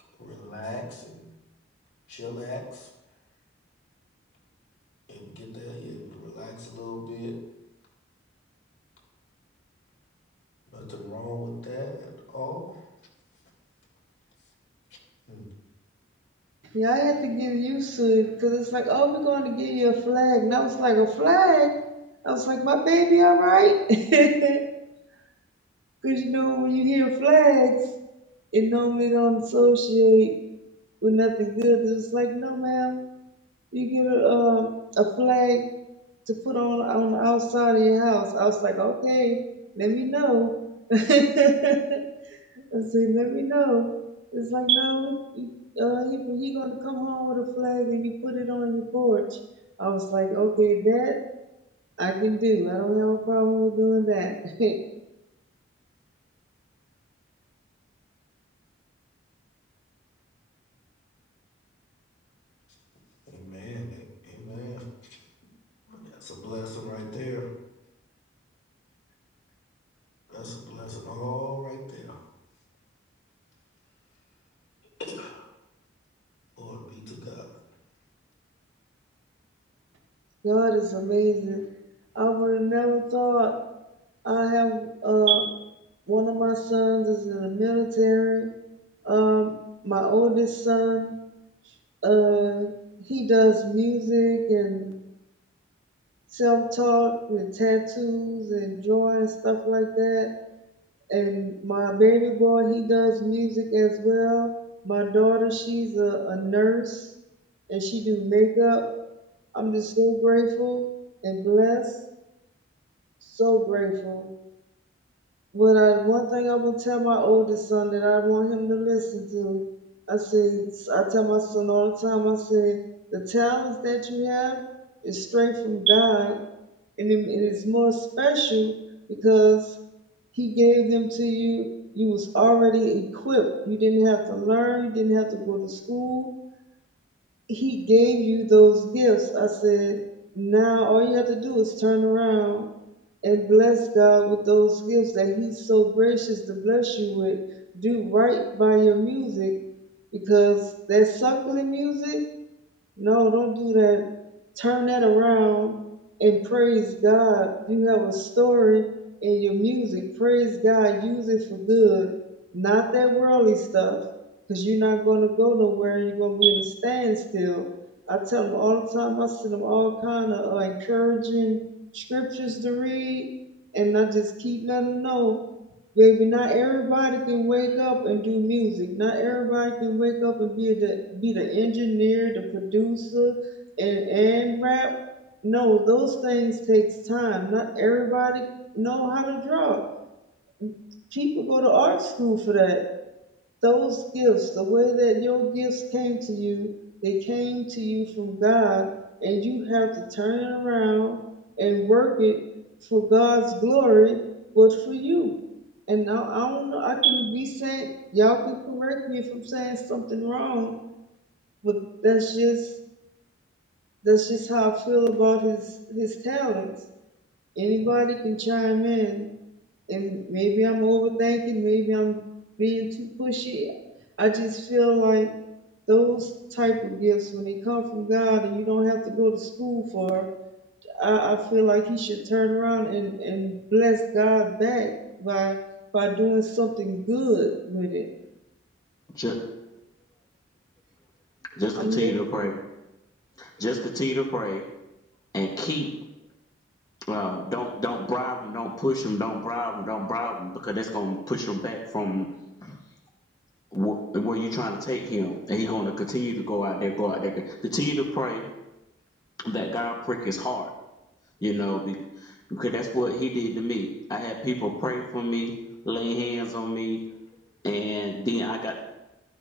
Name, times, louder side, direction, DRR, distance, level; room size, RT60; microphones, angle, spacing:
voice 1, 0.2-1.3 2.1-2.9 5.1-7.4 10.7-12.9 14.9-15.0 15.3-15.5 63.3-65.3 65.9-67.5 70.3-72.2 75.0-75.5 76.6-77.6, left 1 dB, 65° left, -2 dB, 2.8 m, -38 dB
voice 2, 16.7-21.7 22.2-24.6 26.0-27.8 28.5-30.3 31.0-33.0 33.7-34.7 35.0-35.6 36.3-39.4 39.8-40.5 40.9-42.0 42.7-43.9 44.3-45.5 45.8-49.2 49.8-51.2 52.0-54.8 80.4-81.6 82.1-83.5 84.2-85.5 86.1-88.5 89.0-89.5 89.8-91.1 92.0-92.7 93.1-94.9 96.3-100.3 101.1-104.5 104.8-107.1 107.7-108.8 109.5-110.8 111.2-111.9 113.4-114.3 115.5-119.6 120.1-122.8 123.1-124.6 125.0-126.4 127.0-128.7 129.2-129.6 130.4-131.7 131.9-136.3 137.5-140.0 140.3-142.7 143.2-147.4 147.7-149.5 150.1-152.2 153.0-154.0 154.6-155.7 156.2-158.8 159.2-162.1 162.5-164.0 164.5-167.7 168.1-171.6 171.9-173.3 173.7-175.4 176.0-183.4 183.8-184.9 185.4-188.4 188.7-189.8 190.6-190.7 191.1-192.8 193.6-196.7 197.0-198.9 199.2-201.2 201.6-202.4 202.9-204.2 204.5-205.3 205.9-210.7 211.6-212.7 214.0-215.6 215.9-216.7 217.6-219.3 219.9-222.2 222.6-223.7 224.2-225.3 225.9-230.3 231.0-234.9 235.2-235.6 235.9-238.1 241.8-242.1, right 1 dB, 75° right, 4 dB, 1.1 m, -22 dB
voice 3, 239.1-239.5 241.5-242.6 243.4-244.6 245.3-245.9 247.1-252.3 252.6-252.8 253.7-258.5 259.4-260.7 261.4-265.5 265.8-267.0 267.6-268.8, left 1 dB, 20° left, 0 dB, 1.0 m, -28 dB
14.0 x 11.5 x 2.5 m, 0.94 s
head